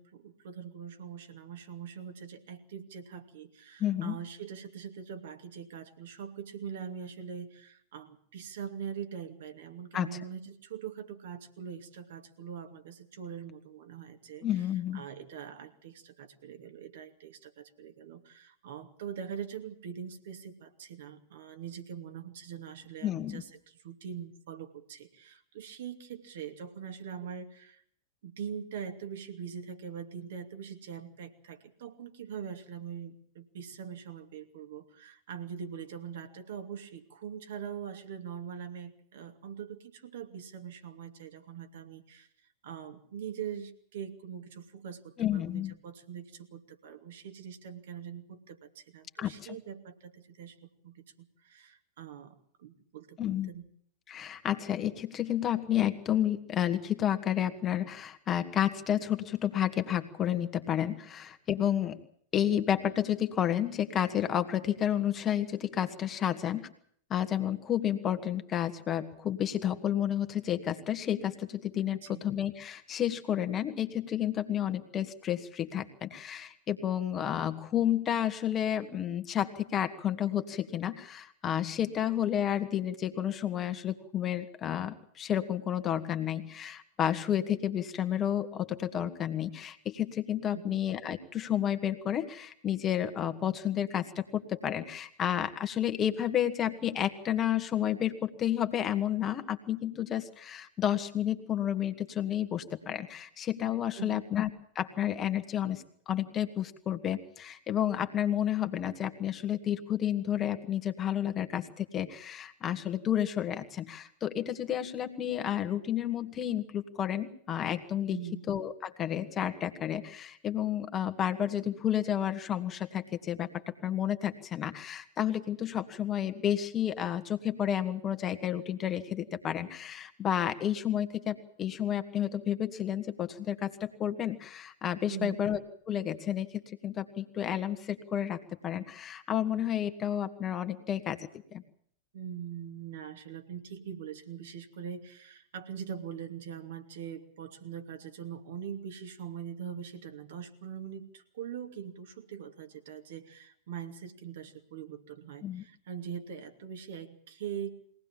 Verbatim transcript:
প্র প্রধান কোনো সমস্যা না। আমার সমস্যা হচ্ছে যে অ্যাক্টিভ যে থাকি, হু, হু। আ সেটার সাথে, সাথে যে বাকি যে কাজগুলো সবকিছু মিলে আমি আসলে আ বিশ্রাম নেয়ারই টাইম পাই না। এমনকি আমার আচ্ছা। মনে হয় যে ছোটখাটো কাজগুলো, এক্সট্রা কাজগুলো আমার কাছে চোরের মতো মনে হয় যে হুম, হুম, হুম। আ এটা আরেকটা এক্সট্রা কাজ বেড়ে গেল, এটা আরেকটা এক্সট্রা কাজ বেড়ে গেল। আ তো দেখা যাচ্ছে আমি ব্রিথিং স্পেসই পাচ্ছি না। আ নিজেকে মনে হচ্ছে যে না আসলে আমি হুম, জাস্ট একটা রুটিন ফলো করছি। তো সেই ক্ষেত্রে যখন আসলে আমার দিনটা এত বেশি বিজি থাকে বা দিনটা এত বেশি জ্যাম প্যাক থাকে, তখন কিভাবে আসলে আমি বিশ্রামের সময় বের করব? আমি যদি বলি যেমন রাতে তো অবশ্যই ঘুম ছাড়াও আসলে নরমাল আমি এক আ অন্তত কিছুটা বিশ্রামের সময় চাই যখন হয়তো আমি আ নিজেরকে কোনো কিছু ফোকাস করতে হুম, পারবো, হুম, হুম। নিজের পছন্দের কিছু করতে পারবো। সেই জিনিসটা আমি কেন জানি করতে পারছি না। তো আচ্ছা। সেই ব্যাপারটাতে যদি আসলে কোনো কিছু আ বলতে হুম। পারতেন। আচ্ছা, এক্ষেত্রে কিন্তু আপনি একদম লি আ লিখিত আকারে আপনার আ কাজটা ছোট, ছোট ভাগে ভাগ করে নিতে পারেন এবং এই ব্যাপারটা যদি করেন যে কাজের অগ্রাধিকার অনুযায়ী যদি কাজটা সাজান, আ যেমন খুব ইম্পোর্টেন্ট কাজ বা খুব বেশি ধকল মনে হচ্ছে যে কাজটা, সেই কাজটা যদি দিনের জি, প্রথম এই শেষ করে নেন, এক্ষেত্রে কিন্তু আপনি অনেকটাই স্ট্রেস ফ্রি থাকবেন। এবং আ ঘুমটা আসলে উম সাত থেকে আট ঘন্টা হচ্ছে কিনা, আ সেটা হলে আর দিনের যেকোনো সময় আসলে ঘুমের আ সেরকম কোনো দরকার নাই। বা শুয়ে থেকে বিশ্রামেরও অতটা দরকার নেই। এক্ষেত্রে কিন্তু হুম, আপনি আ একটু সময় বের করে নিজের আ পছন্দের কাজটা করতে পারেন। আ আসলে এভাবে যে আপনি একটানা সময় বের করতেই হবে এমন না। আপনি কিন্তু জাস্ট দশ মিনিট পনেরো মিনিটের জন্যই বসতে পারেন। সেটাও হুম, আসলে আপনার আপনার এনার্জি অনেস অনেকটাই বুস্ট করবে এবং আপনার মনে হবে না যে আপনি আসলে দীর্ঘদিন ধরে আপনি নিজের ভালো লাগার কাজ থেকে আসলে দূরে সরে আছেন। তো এটা যদি আসলে আপনি আ রুটিনের মধ্যেই ইনক্লুড করেন, আ একদম হুম, লিখিত আকারে, চার্ট আকারে এবং আ বারবার যদি ভুলে যাওয়ার সমস্যা থাকে যে ব্যাপারটা আপনার মনে থাকছে না, তাহলে কিন্তু সবসময় বেশি আ চোখে পড়ে এমন কোন জায়গায় রুটিনটা রেখে দিতে পারেন। বা এই সময় থেকে আপ এই সময় আপনি হয়তো ভেবেছিলেন যে পছন্দের কাজটা করবেন। আ বেশ হুম, কয়েকবার হয়তো ভুলে গেছেন। এক্ষেত্রে কিন্তু আপনি একটু অ্যালার্ম সেট করে রাখতে পারেন। আমার মনে হয় এটাও আপনার অনেকটাই কাজে দিবে। হুম, না আসলে আপনি ঠিকই বলেছেন। বিশেষ করে আপনি যেটা বললেন যে, আমার যে পছন্দের কাজের জন্য অনেক বেশি সময় দিতে হবে সেটা না। দশ থেকে পনেরো মিনিট করলেও কিন্তু সত্যি কথা যেটা যে মাইন্ডসেট কিন্তু আসলে পরিবর্তন হয়। হুম। কারণ যেহেতু এত বেশি একঘেয়ে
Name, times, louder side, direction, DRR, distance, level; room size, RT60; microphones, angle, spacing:
voice 1, 0.0-14.5 14.9-27.8 28.2-42.3 42.6-53.7 72.0-72.2 90.5-90.8 104.0-104.2 118.1-118.4 135.1-135.4 142.1-157.7, right 8 dB, 60° right, 5 dB, 2.6 m, -42 dB
voice 2, 3.8-4.2 9.9-10.1 14.4-15.0 23.0-23.4 45.2-45.7 49.2-49.6 53.2-53.5 54.1-62.0 62.3-66.7 67.1-104.5 104.8-118.2 118.5-135.6 135.9-141.6 155.4-155.6, left 10 dB, 25° left, 8 dB, 2.0 m, -31 dB
22.5 x 18.5 x 7.4 m, 0.62 s
figure-of-eight pair, 95°, 0 cm